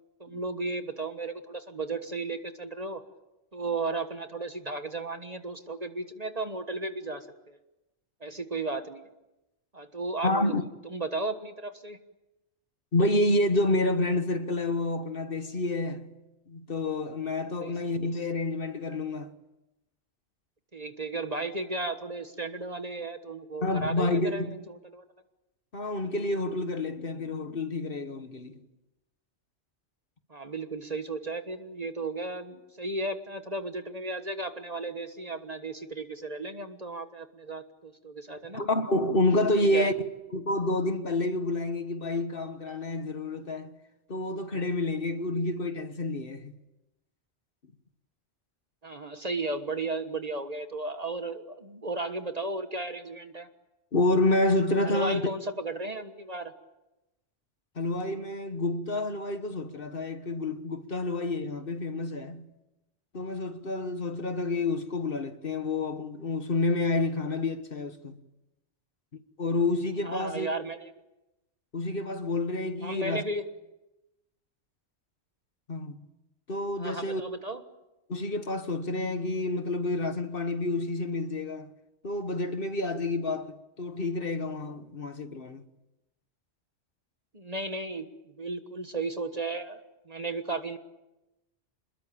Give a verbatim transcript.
तुम लोग ये बताओ मेरे को, थोड़ा सा बजट सही लेके चल रहे हो तो, और अपना थोड़ा सी धाक जमानी है दोस्तों के बीच में, तो हम होटल पे भी जा सकते हैं, ऐसी कोई बात नहीं है। हाँ, तो आप हाँ तुम बताओ अपनी तरफ से। भाई ये ये जो मेरा फ्रेंड सर्कल है वो अपना देसी है, तो मैं तो अपना देसी। यहीं पे अरेंजमेंट कर लूंगा। ठीक ठीक। और भाई के क्या थोड़े स्टैंडर्ड वाले हैं तो उनको हाँ करा भाई दोगे फिर के, arrange होटल वोटल? हाँ उनके लिए होटल कर लेते हैं, फिर होटल ठीक रहेगा उनके लिए। हाँ बिल्कुल सही सोचा है। फिर ये तो हो गया, सही है, अपना थोड़ा बजट में भी आ जाएगा, अपने वाले देसी अपना देसी तरीके से रह लेंगे हम तो वहाँ पे अपने साथ दोस्तों के साथ, है ना? हाँ, उ- उनका तो ठीक ये है। है कि उनको दो दिन पहले भी बुलाएंगे कि भाई काम कराना है, जरूरत है, तो वो तो खड़े मिलेंगे, उनकी कोई टेंशन नहीं है। हाँ हाँ सही है, बढ़िया बढ़िया हो गया ये तो। और और आगे बताओ, और क्या अरेंजमेंट है? और मैं सोच रहा था, हलवाई कौन सा पकड़ रहे हैं अब की बार? हलवाई में गुप्ता हलवाई को सोच रहा था, एक गुल- गुप्ता हलवाई है यहाँ पे, फेमस है। तो मैं सोचता सोच रहा था कि उसको बुला लेते हैं, वो, वो सुनने में आया कि खाना भी अच्छा है उसका। और उसी के हाँ पास एक, यार मैंने, उसी के पास बोल रहे हैं हाँ कि मैंने भी, हाँ, तो हाँ हाँ जैसे बताओ बताओ। उसी के पास सोच रहे हैं कि मतलब राशन पानी भी उसी से मिल जाएगा, तो बजट में भी आ जाएगी बात, तो ठीक रहेगा वहाँ वहाँ से करवाना। नहीं नहीं, बिल्कुल सही सोचा है। मैंने भी काफी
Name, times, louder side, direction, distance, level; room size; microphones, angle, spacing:
voice 1, 0.2-3.0 3.5-7.6 8.2-9.1 9.7-10.6 10.8-12.0 17.6-17.8 20.7-25.0 30.3-38.6 39.5-39.9 48.8-53.5 54.8-56.5 70.0-70.9 72.8-73.4 76.8-77.6 87.3-88.1 88.4-90.8, right 2 dB, 35° right, 1.5 m, -34 dB
voice 2, 10.2-10.6 12.9-16.1 16.5-19.3 23.6-24.6 25.7-28.6 38.5-39.9 40.3-43.8 44.1-46.5 53.9-55.2 57.8-62.5 63.1-68.1 69.4-70.5 71.7-73.2 75.7-76.0 76.5-77.2 78.1-81.7 82.0-85.6, left 2 dB, 50° left, 1.6 m, -29 dB
28.0 x 21.0 x 8.7 m
omnidirectional pair, 1.2 m